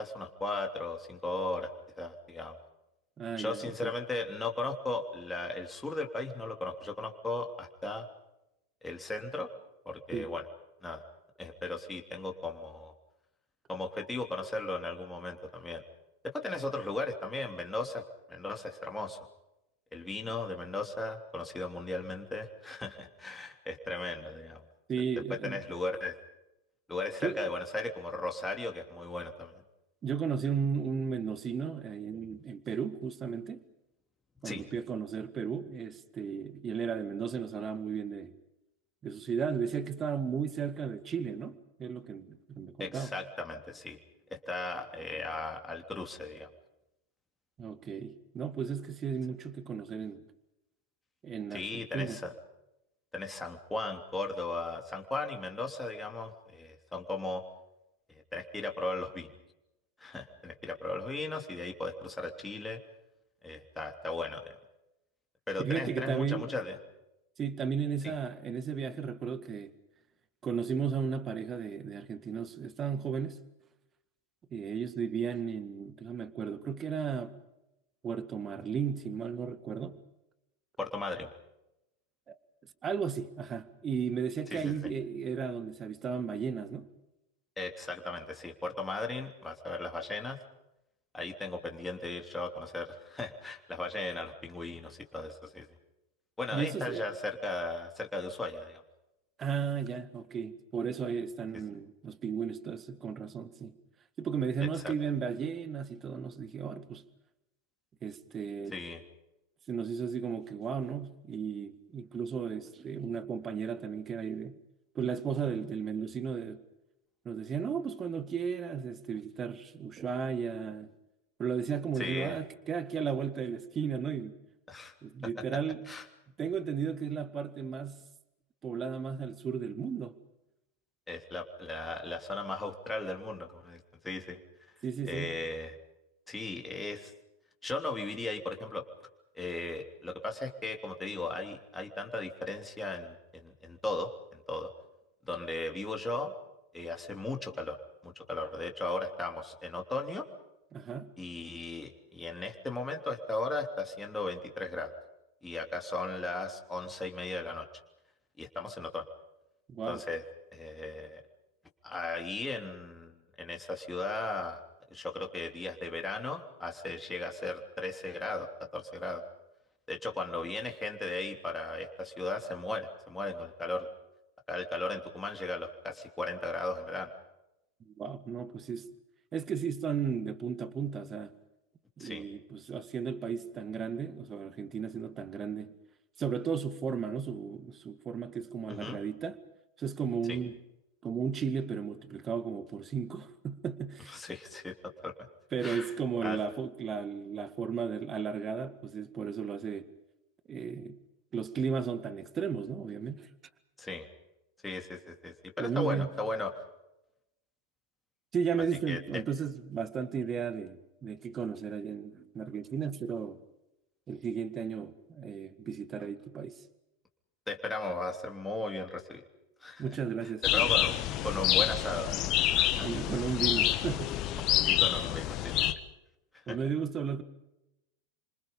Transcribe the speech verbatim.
unas cuatro o cinco horas, quizás, digamos. Ah, Yo ya, perfecto. sinceramente no conozco la- el sur del país, no lo conozco. Yo conozco hasta el centro, porque Sí. bueno, nada. eh, pero sí, tengo como, como objetivo conocerlo en algún momento también. Después tenés otros lugares también. Mendoza, Mendoza es hermoso. El vino de Mendoza, conocido mundialmente, es tremendo, digamos. Sí, Después tenés lugares, lugares cerca de yo, Buenos Aires como Rosario, que es muy bueno también. yo conocí un, un mendocino ahí en, en Perú, justamente, cuando fui a Sí, conocer Perú, este, y él era de Mendoza y nos hablaba muy bien de, de su ciudad. Me decía que estaba muy cerca de Chile, ¿no? Es lo que me contaba. exactamente, sí. Está eh, a- al cruce, digamos. Ok, no, pues es que sí hay Sí, mucho que conocer en, en sí, tenés, Argentina. tenés San Juan, Córdoba. San Juan y Mendoza, digamos, eh, son como, eh, tenés que ir a probar los vinos. Tenés que ir a probar los vinos y de ahí podés cruzar a Chile. Eh, está, está bueno. eh. Y Pero fíjate tenés, que tenés muchas, muchas también, de... sí, también en esa, Sí, en ese viaje recuerdo que conocimos a una pareja de, de argentinos, estaban jóvenes, y ellos vivían en, no me acuerdo, creo que era Puerto Marlín, si mal no recuerdo. Puerto Madryn. Algo así, ajá. Y me decían que Sí, sí, ahí sí. eh, era donde se avistaban ballenas, ¿no? Exactamente, sí. Puerto Madryn, vas a ver las ballenas. Ahí tengo pendiente ir yo a conocer las ballenas, los pingüinos y todo eso, sí, sí. Bueno, Y ahí eso está ya se... cerca, cerca de Ushuaia, digamos. Ah, ya, ok. Por eso ahí Sí, sí. están los pingüinos, entonces, con razón, sí. Sí, porque me decían, no, es que viven Exacto. ballenas y todo, no sé. Dije, ahora, pues, este, Sí, se nos hizo así como que, wow, ¿no? Y incluso, este, una compañera también que era ahí de, pues, la esposa del, del mendocino de, nos decía, no, pues, cuando quieras, este, visitar Ushuaia. Pero lo decía como diciendo, sí. ah, que queda aquí a la vuelta de la esquina, ¿no? Y literal, tengo entendido que es la parte más poblada más al sur del mundo. Es la, la- la zona más austral del mundo, como dicen. Sí, sí. Sí, sí, sí. Eh, sí, es. Yo no viviría ahí, por ejemplo. Eh, lo que pasa es que, como te digo, hay, hay tanta diferencia en, en- en todo, en todo. Donde vivo yo, eh, hace mucho calor, mucho calor. De hecho, ahora estamos en otoño Ajá. y, y en este momento, a esta hora, está haciendo veintitrés grados. Y acá son las once y media de la noche. Y estamos en otoño. Wow. Entonces, eh, ahí en, en esa ciudad, yo creo que días de verano hace, llega a ser trece grados, catorce grados. De hecho, cuando viene gente de ahí para esta ciudad, se muere, se mueren con el calor. Acá el calor en Tucumán llega a los casi cuarenta grados en verano. Wow. No, pues sí. Es, es que sí están de punta a punta, o sea, y Sí, pues haciendo el país tan grande, o sea, Argentina siendo tan grande, sobre todo su forma, ¿no? Su, su forma que es como ujú, alargadita, o sea, es como sí, un, como un chile, pero multiplicado como por cinco. sí, sí, totalmente. Pero es como Ah, la, fo- la, la forma de, alargada, pues es por eso lo hace, eh, los climas son tan extremos, ¿no? Obviamente. sí, sí, sí, sí, sí, sí, pero Pero está muy bueno, está bien. bueno. Sí, ya me Así diste que te- entonces bastante idea de, de qué conocer allá en Argentina. Espero el siguiente año eh, visitar ahí tu país. te esperamos, va a ser muy bien recibido. Muchas Te gracias. esperamos con un, con un buen asado Y con un vino. y con un vino, sí, sí. Pues me dio gusto hablar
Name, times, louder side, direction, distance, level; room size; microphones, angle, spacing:
voice 1, 0.0-1.7 2.0-2.5 3.4-8.1 8.8-9.5 9.8-10.4 10.8-11.0 11.4-12.9 13.7-15.8 16.3-18.0 18.3-19.2 19.9-24.6 25.4-26.1 26.9-29.5 34.4-34.7 42.8-44.0 44.3-46.5 51.5-52.3 53.1-57.4 58.3-59.3 60.0-62.8 63.4-64.4 65.5-66.8 68.0-68.1 80.8-81.3 84.5-84.7 87.6-90.4 91.1-95.7 96.4-98.8 104.8-104.9 108.7-109.0 122.0-122.4 124.7-124.9 125.9-126.0 131.1-134.4 135.0-135.7 136.3-137.1 137.6-138.8 139.3-144.7 145.3-146.3 146.7-147.8 148.0-150.2 151.2-154.9 155.4-157.6 158.4-159.0 159.9-160.2 160.5-161.2 161.8-163.1 163.4-164.6 164.9-168.5 168.7-169.2 169.9-173.9 174.5-177.1 182.0-182.2 188.7-189.0 190.3-190.4 194.1-194.7 195.0-195.1 195.6-195.9 196.2-196.4 203.8-204.1 204.6-206.5 208.9-209.2 217.5-219.2 219.6-219.8 220.5-220.9 221.2-222.1 222.6-222.9 224.6-225.7 226.3-226.6, left 2 dB, 10° left, 3.2 m, -37 dB
voice 2, 3.2-3.9 10.1-10.3 24.9-25.6 27.2-27.4 30.0-33.6 34.4-38.3 39.0-43.1 47.6-50.2 51.2-52.2 65.6-66.5 67.4-69.7 70.4-73.4 74.5-77.3 78.0-80.0 82.3-82.4 82.8-86.9 96.5-97.0 99.4-103.7 104.2-107.0 108.0-108.8 109.7-114.6 114.9-116.6 117.2-120.9 121.4-124.3 125.0-125.9 126.4-128.0 128.6-130.2 134.8-135.4 150.7-151.1 159.7-160.0 177.8-178.9 179.3-181.3 182.0-185.7 186.2-189.4 189.8-190.6 191.0-194.1 195.5-199.9 200.5-201.0 201.3-203.3 205.6-206.1 208.3-213.4 214.1-216.6 219.8-220.7 222.8-224.4 226.5-227.2, right 6 dB, 30° right, 1.8 m, -35 dB
sound 1, 220.4-225.7, left 13 dB, 45° left, 1.5 m, -28 dB
29.5 x 25.5 x 5.4 m
figure-of-eight pair, 85°, 0 cm